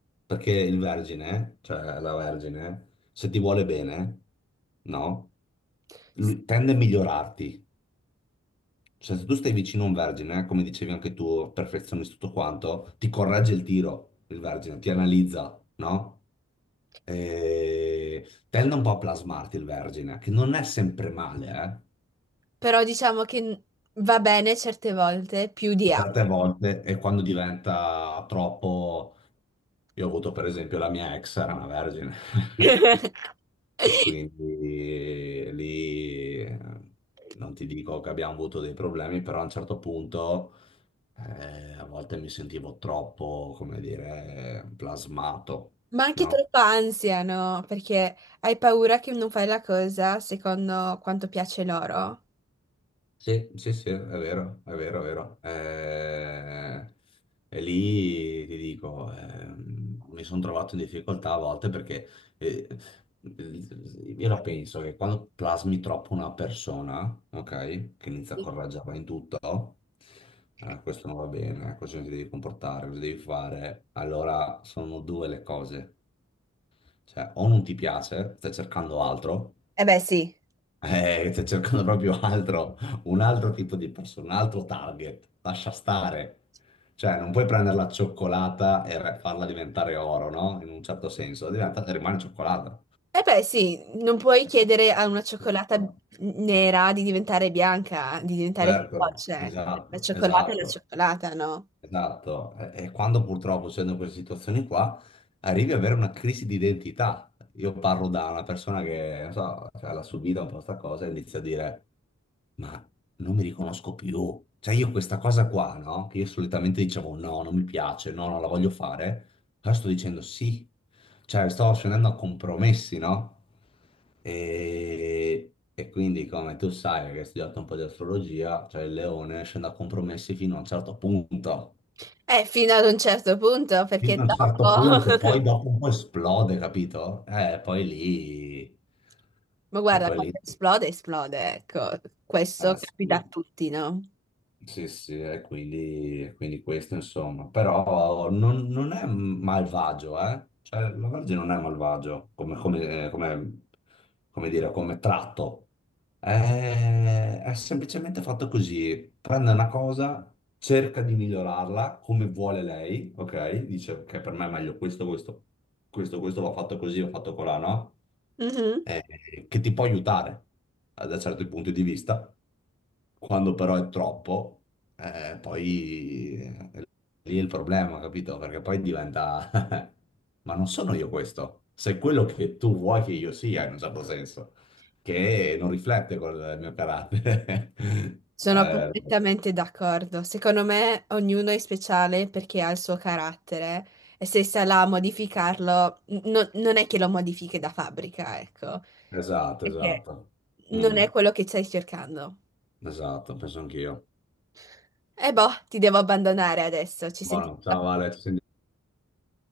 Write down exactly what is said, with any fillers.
Perché il vergine, cioè la vergine, se ti vuole bene, no? Lui tende a migliorarti. Cioè, se tu stai vicino a un vergine, come dicevi anche tu, perfezionisti tutto quanto, ti corregge il tiro, il vergine, ti analizza, no? E tende un po' a plasmarti il vergine, che non è sempre male, eh? Però diciamo che n- va bene certe volte più di Certe altre. volte, e quando diventa troppo... Io ho avuto per esempio la mia ex, era una vergine. Quindi lì eh, non ti dico che abbiamo avuto dei problemi, però a un certo punto eh, a volte mi sentivo troppo, come dire, plasmato, Ma anche no? troppa ansia, no? Perché hai paura che non fai la cosa secondo quanto piace loro. Sì, sì, sì, è vero, è vero, è vero. Eh, e lì ti dico, ehm, mi sono trovato in difficoltà a volte perché eh, io la penso che quando plasmi troppo una persona, ok, che inizia a Sì. correggerla in tutto, eh, questo non va bene, così non ti devi comportare, cosa devi fare? Allora sono due le cose. Cioè, o non ti piace, stai cercando altro, Eh beh, sì. eh, stai cercando proprio altro, un altro tipo di persona, un altro target. Lascia stare. Cioè, non puoi prendere la cioccolata e re- farla diventare oro, no? In un certo senso, diventa, rimane cioccolata. Eh beh, sì, non puoi chiedere a una cioccolata nera di diventare bianca, di diventare Certo, veloce. La esatto, cioccolata è la esatto, cioccolata, no? esatto. E, e quando purtroppo succedono queste situazioni qua, arrivi ad avere una crisi di identità. Io parlo da una persona che, non so, cioè, l'ha subita un po' questa cosa e inizia a dire ma non mi riconosco più. Cioè io questa cosa qua, no? Che io solitamente dicevo no, non mi piace, no, non la voglio fare. Adesso sto dicendo sì. Cioè sto scendendo a compromessi, no? E, e quindi come tu sai che hai studiato un po' di astrologia, cioè il leone scende a compromessi fino a un certo punto. Eh, fino ad un certo punto, perché Fino a un certo dopo... punto, poi dopo un po' esplode, capito? Eh, poi lì... Ma E guarda, poi lì... quando esplode, esplode, ecco. Questo Eh capita a sì. tutti, no? Sì, sì, e quindi, quindi questo insomma, però non, non è malvagio, eh? Cioè, la Vergine non è malvagio, come, come- come- come dire, come tratto, è, è semplicemente fatto così, prende una cosa, cerca di migliorarla come vuole lei, ok? Dice che per me è meglio questo, questo, questo, questo va fatto così, va fatto colà, no? Mhm. Eh, che ti può aiutare da certi punti di vista. Quando però è troppo, eh, poi eh, lì è il problema, capito? Perché poi diventa, ma non sono io questo, sei quello che tu vuoi che io sia, in un certo senso, che non riflette col mio carattere. Sono Eh, perfettamente d'accordo. Secondo me ognuno è speciale perché ha il suo carattere e se sta là a modificarlo, n- non non è che lo modifichi da fabbrica, ecco, esatto, perché esatto. non è Mm, quello che stai cercando. esatto, penso anch'io. E boh, ti devo abbandonare adesso, ci sentiamo. Buono, ciao Vale, ci sentiamo.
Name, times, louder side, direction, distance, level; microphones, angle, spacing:
voice 1, 0.3-2.8 3.2-4.2 4.9-5.3 6.2-7.6 9.0-16.1 17.1-21.8 26.0-29.1 30.0-32.7 34.1-36.9 37.4-40.7 41.2-45.7 46.2-46.4 53.2-56.9 57.5-69.7 70.0-70.3 70.6-75.9 77.1-79.5 80.8-86.4 87.0-92.8 95.7-95.9 98.6-99.1 99.4-100.7 101.8-107.3 107.6-111.8 112.6-112.9 113.2-119.3 119.6-120.6 121.0-123.3 124.2-125.5 125.8-131.7 134.0-138.7 139.9-140.3 142.6-143.2 144.6-150.4 150.7-153.6 154.3-155.6 156.2-160.3 160.6-165.4 165.9-167.9 168.9-170.4 171.0-172.3 173.2-174.6 175.0-176.9 177.3-179.9 180.5-184.8 185.1-188.2 188.5-188.9 199.1-200.2 200.7-201.0 202.8-204.0 207.2-208.4, left 3 dB, 25° left, 0.4 m, -28 dB
voice 2, 22.6-23.6 24.0-26.0 32.6-33.3 33.8-34.1 37.2-37.3 45.9-48.1 48.4-52.2 68.4-68.5 79.8-80.3 93.1-95.9 96.2-99.5 100.0-100.6 100.9-101.6 132.3-134.4 134.6-135.4 139.7-140.1 140.6-142.0 142.3-144.1 168.4-168.8 188.4-188.8 189.1-193.8 194.2-198.8 199.8-200.0 200.7-202.3 204.6-204.7 205.2-207.4, right 2 dB, 15° right, 0.8 m, -23 dB
head